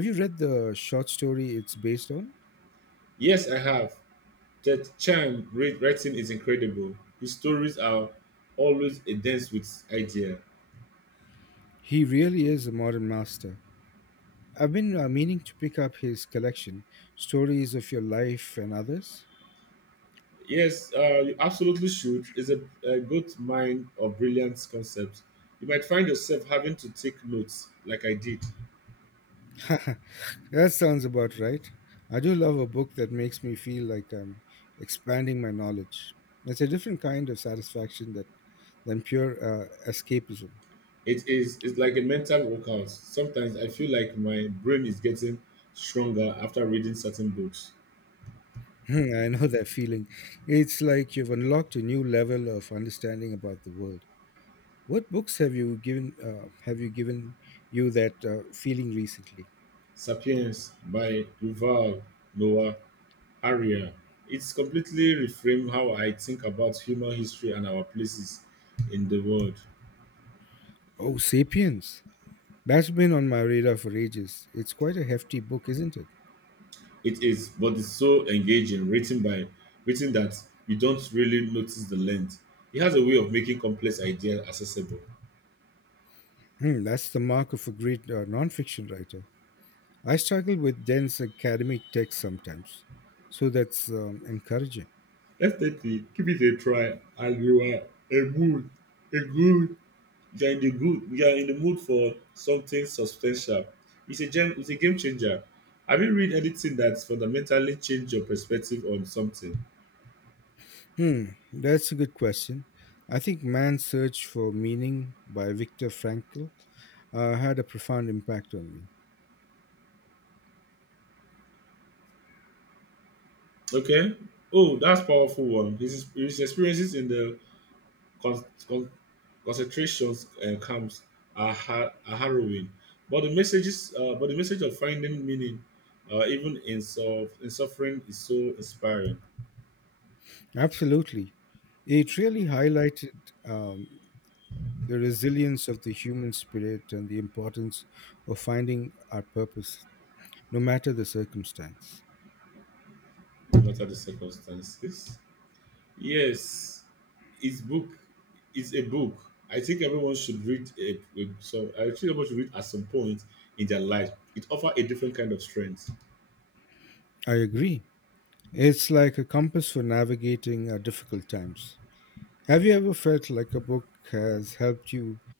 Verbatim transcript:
Have you read the short story it's based on? Yes, I have. Ted Chiang great writing is incredible. His stories are always a dense with idea. He really is a modern master. I've been uh, meaning to pick up his collection, Stories of Your Life and Others. Yes, uh, you absolutely should. It's a, a good mind of brilliant concepts. You might find yourself having to take notes like I did. That sounds about right. I do love a book that makes me feel like I'm expanding my knowledge. It's a different kind of satisfaction that, than pure uh, escapism. It is it's like a mental workout. Sometimes I feel like my brain is getting stronger after reading certain books. I know that feeling. It's like you've unlocked a new level of understanding about the world. What books have you given uh, have you given you that uh, feeling recently? Sapiens by Yuval Noah Harari. It's completely reframed how I think about human history and our places in the world. Oh, Sapiens. That's been on my radar for ages. It's quite a hefty book, isn't it? It is, but it's so engaging, written by written that you don't really notice the length. It has a way of making complex ideas accessible. Hmm, that's the mark of a great uh, nonfiction writer. I struggle with dense academic text sometimes, so that's um, encouraging. Definitely, give it a try, and you are a mood, a good. You are in the good. You are in the mood for something substantial. It's a gem. It's a game changer. Have you read anything that's fundamentally changed your perspective on something? Hmm, that's a good question. I think Man's Search for Meaning by Viktor Frankl uh, had a profound impact on me. Okay. Oh, that's powerful one. His, his experiences in the con- con- concentration uh, camps are, ha- are harrowing, but the messages, uh, but the message of finding meaning, uh, even in, su- in suffering, is so inspiring. Absolutely. It really highlighted um, the resilience of the human spirit and the importance of finding our purpose, no matter the circumstance. No matter the circumstances. Yes, it's book. It's a book. I think everyone should read it. So I think everyone should read at some point in their life. It offers a different kind of strength. I agree. It's like a compass for navigating uh, difficult times. Have you ever felt like a book has helped you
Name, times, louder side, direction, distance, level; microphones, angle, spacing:
voice 1, 0.0-2.3 11.8-13.6 14.6-16.8 17.2-19.2 29.5-31.6 32.1-34.3 34.9-36.1 36.4-38.2 38.9-40.5 48.9-54.0 54.9-57.3 57.7-59.2 71.0-72.0 72.7-76.1 86.6-89.2 90.0-92.8 93.3-94.9 110.7-112.6 113.1-116.5 117.1-118.9 140.3-141.3 141.9-143.1 143.4-143.9 144.9-149.8 150.5-152.0 167.2-167.8 168.5-171.7 172.2-175.2, left 4 dB, 60° left, 0.4 m, -27 dB
voice 2, 3.2-3.9 4.6-7.0 7.2-8.1 8.6-10.4 20.5-25.1 25.6-28.5 41.1-45.4 45.8-47.7 60.0-62.0 62.4-62.8 63.4-63.9 64.3-68.4 68.8-69.5 77.0-79.5 79.9-80.4 80.7-82.4 82.7-85.0 95.4-98.7 99.1-99.7 100.3-103.7 104.1-105.4 105.9-109.6 123.7-124.2 124.5-127.4 128.2-128.9 129.5-131.0 131.4-132.7 133.1-135.6 136.1-139.2 144.5-144.9 153.5-155.1 156.0-156.8 157.4-157.9 158.5-159.2 159.5-163.2 163.6-165.8 167.5-167.6, right 2 dB, 55° right, 1.3 m, -27 dB
head